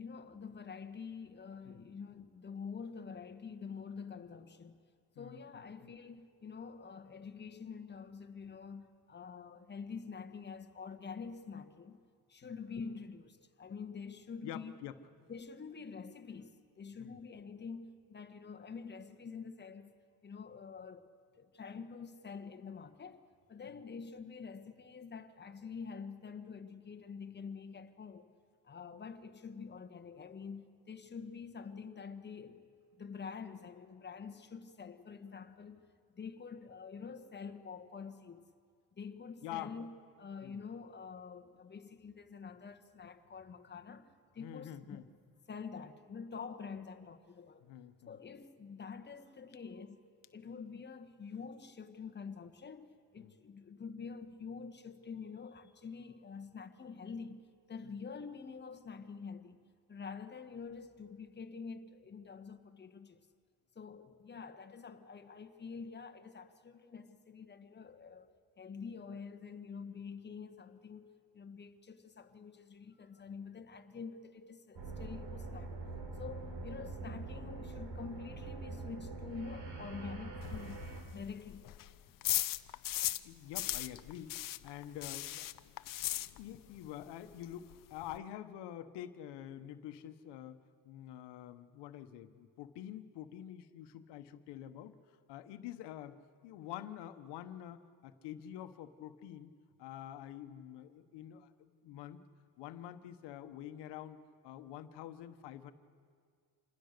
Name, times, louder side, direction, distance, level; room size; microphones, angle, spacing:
voice 1, 0.0-4.8 5.2-12.0 12.3-14.7 15.3-19.9 20.2-21.1 21.4-28.3 28.6-32.6 33.0-35.8 36.1-38.4 38.9-39.9 40.2-45.0 45.5-47.7 48.1-50.1 50.3-59.6 59.9-63.3 63.7-68.3 68.6-75.7 76.2-81.6, left 5 dB, 25° left, 1.5 m, -47 dB
voice 2, 14.4-14.9 17.0-17.2 23.7-23.8 39.4-39.7 40.4-40.6 44.4-45.1 47.6-48.2 53.2-53.3 57.8-57.9 83.0-84.3 84.6-85.7 86.3-96.2 96.4-99.5 99.8-102.2 102.6-105.7, left 11 dB, 85° left, 1.2 m, -47 dB
sound 1, 74.7-81.0, right 3 dB, 75° right, 4.2 m, -44 dB
sound 2, 80.4-83.3 83.5-86.8 87.0-87.1 87.4-87.5 87.7-88.2, left 14 dB, 55° left, 0.7 m, -37 dB
27.0 x 21.0 x 6.7 m
cardioid pair, 115°, 40 cm